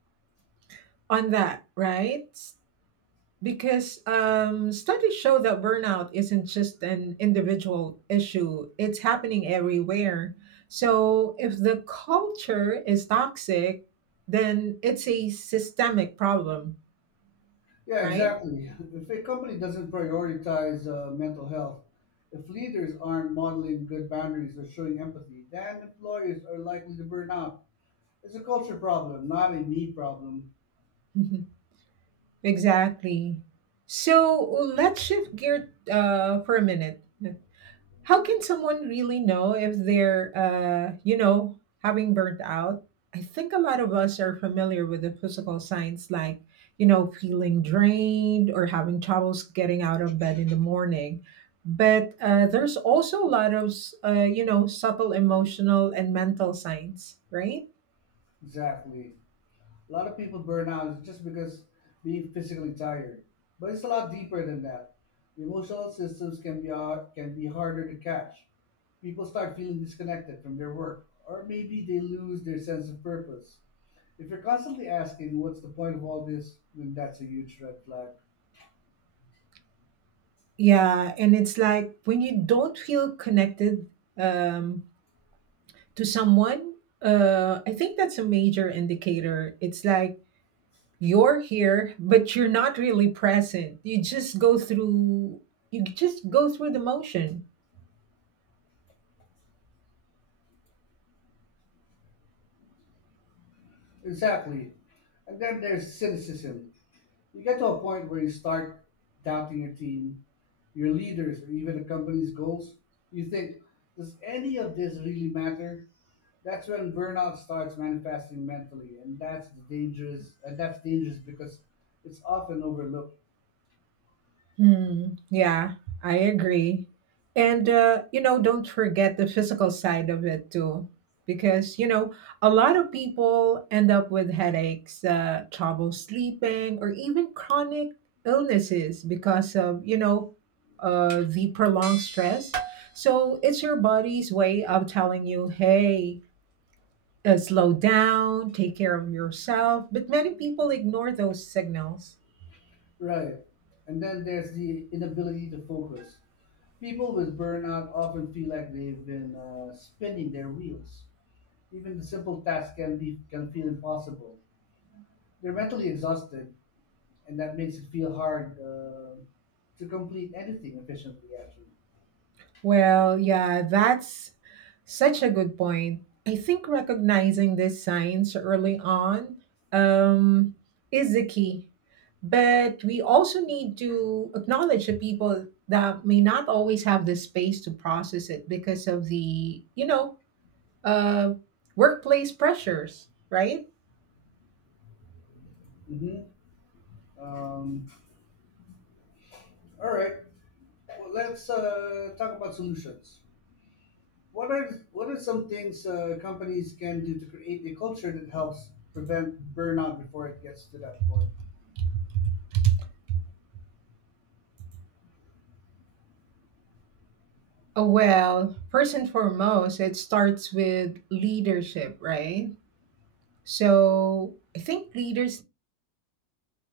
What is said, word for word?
On that, right? Because um, studies show that burnout isn't just an individual issue, it's happening everywhere. So if the culture is toxic, then it's a systemic problem, Yeah, right? exactly. If a company doesn't prioritize uh, mental health, if leaders aren't modeling good boundaries or showing empathy, then employees are likely to burn out. It's a culture problem, not a me problem. Exactly. So let's shift gear uh, for a minute. How can someone really know if they're, uh, you know, having burnt out? I think a lot of us are familiar with the physical signs like, you know, feeling drained or having troubles getting out of bed in the morning. But uh, there's also a lot of, uh, you know, subtle emotional and mental signs, right? Exactly. A lot of people burn out just because being physically tired, but it's a lot deeper than that. The emotional systems can be uh, can be harder to catch. People start feeling disconnected from their work, or maybe they lose their sense of purpose. If you're constantly asking what's the point of all this, then that's a huge red flag. Yeah. And it's like when you don't feel connected, um, to someone, uh, I think that's a major indicator. It's like you're here, but you're not really present. You just go through, you just go through the motion. Exactly. And then there's cynicism. You get to a point where you start doubting your team, your leaders, or even the company's goals. You think, does any of this really matter? That's when burnout starts manifesting mentally, and that's the dangerous. And that's dangerous because it's often overlooked. Hmm. Yeah, I agree. And, uh, you know, don't forget the physical side of it too. Because, you know, a lot of people end up with headaches, uh, trouble sleeping, or even chronic illnesses because of, you know, uh, the prolonged stress. So it's your body's way of telling you, hey, uh, slow down, take care of yourself. But many people ignore those signals. Right. And then there's the inability to focus. People with burnout often feel like they've been uh, spinning their wheels. Even the simple tasks can be can feel impossible. They're mentally exhausted, and that makes it feel hard uh, to complete anything efficiently. Actually, Well, yeah, that's such a good point. I think recognizing these signs early on um, is the key. But we also need to acknowledge the people that may not always have the space to process it because of the, you know, uh, workplace pressures, right? hmm um, all right. Well, let's uh, talk about solutions. What are what are some things uh, companies can do to create a culture that helps prevent burnout before it gets to that point? Uh, Well, first and foremost, it starts with leadership, right? So I think leaders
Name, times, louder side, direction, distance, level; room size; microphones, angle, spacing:
voice 1, 1.1-2.5 3.4-10.3 10.7-13.8 14.3-16.7 18.0-18.3 31.1-31.4 32.4-33.4 33.9-36.9 37.2-37.3 37.6-37.7 38.1-41.5 41.8-42.8 43.1-46.3 46.8-51.2 51.6-57.6 80.6-83.8 84.2-84.8 86.0-86.7 87.0-90.1 91.0-95.4 95.7-97.4 124.6-125.7 126.0-126.8 127.4-130.8 131.3-137.9 138.2-140.3 140.8-146.2 147.2-152.1 172.6-176.0 176.3-179.3 179.7-180.5 180.9-181.6 182.2-190.1 190.8-191.4 191.8-193.0 193.3-193.6 211.1-211.2 211.8-211.9 212.1-212.8 213.1-213.2 217.8-222.5 223.5-225.4, right 10 dB, 75° right, 1.1 m, -24 dB
voice 2, 17.9-21.8 22.3-27.6 28.2-30.5 50.2-50.4 58.4-59.1 59.9-61.6 62.0-63.2 63.6-64.9 65.4-68.4 69.0-73.6 74.2-78.1 78.5-78.7 103.6-103.7 104.0-104.7 105.3-106.7 107.3-108.8 109.2-110.2 110.7-112.7 113.1-113.6 114.0-115.8 116.4-121.6 122.0-123.1 152.5-152.6 153.0-153.4 153.9-156.2 156.8-161.0 161.7-164.4 165.4-166.5 167.3-169.2 169.8-171.6 183.9-184.0 195.3-196.3 197.2-198.0 198.6-198.8 199.2-200.3 200.6-203.2 204.3-208.7 208.9-211.3, left 7 dB, 90° left, 0.6 m, -32 dB
sound 1, 141.1-159.8, right 5 dB, 45° right, 1.0 m, -44 dB
3.1 x 2.1 x 2.9 m
omnidirectional pair, 1.9 m